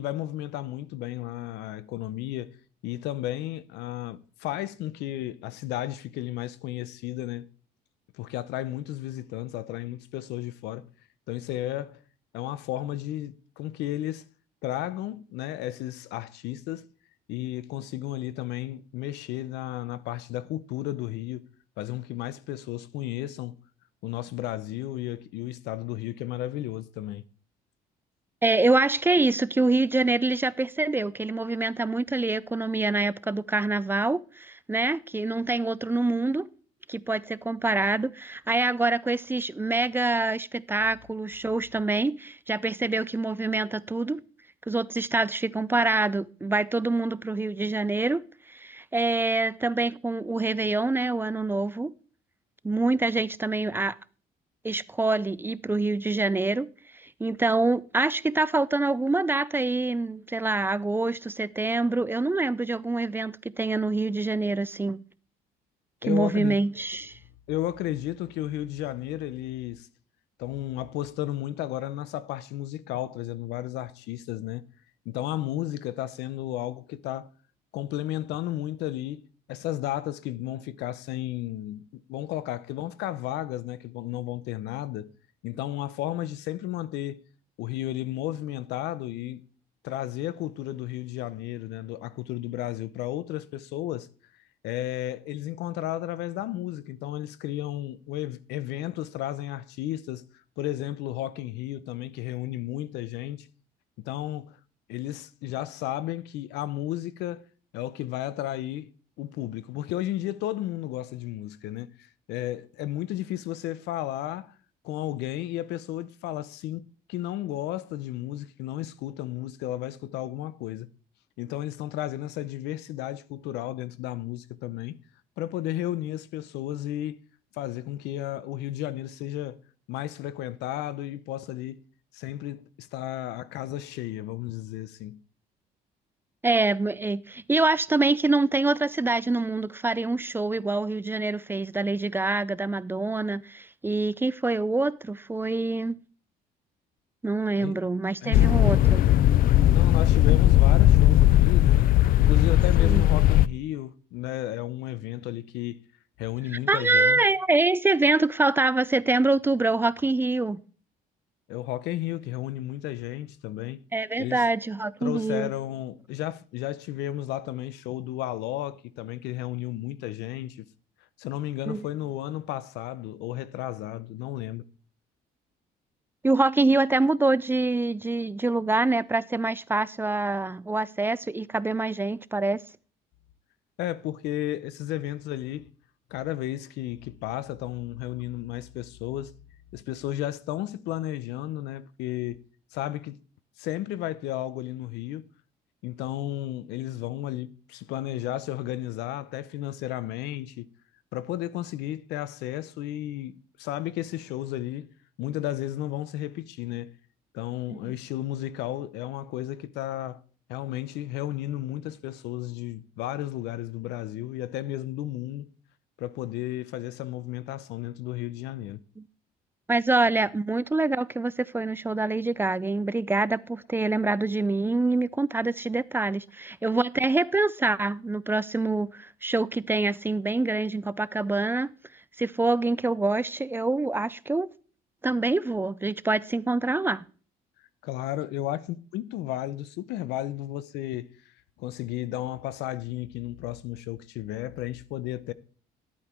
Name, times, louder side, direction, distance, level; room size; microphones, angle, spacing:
voice 1, 0.0-2.5 2.8-7.5 8.2-10.9 11.3-12.0 12.3-14.2 14.6-16.8 17.3-21.5 21.8-23.5 24.0-27.2 66.0-66.6 67.5-69.9 70.4-74.6 75.1-77.3 77.7-79.2 79.5-85.1 85.4-87.2 87.6-89.4 89.8-94.1 94.6-100.2 100.6-103.5 104.0-104.6 104.9-107.4 107.7-108.9 109.2-114.5 114.8-116.8 117.1-120.9 121.4-125.0 125.4-127.2 127.5-129.6 129.9-131.8 132.1-135.2 147.6-147.7 148.2-148.5 149.7-151.9 152.2-155.8 156.2-157.2 161.5-163.8 164.2-164.4 165.0-170.6 171.2-174.6 183.8-185.7 186.1-189.3 189.7-192.4 192.7-193.2 193.6-195.2 195.8-200.7 201.1-204.9 205.2-206.9 207.3-210.2 210.5-215.5 216.0-218.8 237.8-241.1 241.6-245.3, left 14 dB, 85° left, 0.8 m, -33 dB
voice 2, 28.4-36.5 36.9-44.2 44.7-51.9 52.6-54.0 54.6-65.0 66.1-67.2 136.4-146.0 147.2-149.0 152.8-153.0 156.7-160.6 163.9-165.5 171.7-171.8 176.2-182.6 207.7-207.8 219.0-219.1 219.7-231.7 232.2-234.5 235.0-237.0, right 2 dB, 15° right, 0.4 m, -25 dB
sound 1, 148.3-153.5, left 13 dB, 55° left, 0.4 m, -18 dB
12.0 x 8.6 x 4.5 m
cardioid pair, 110°, 17 cm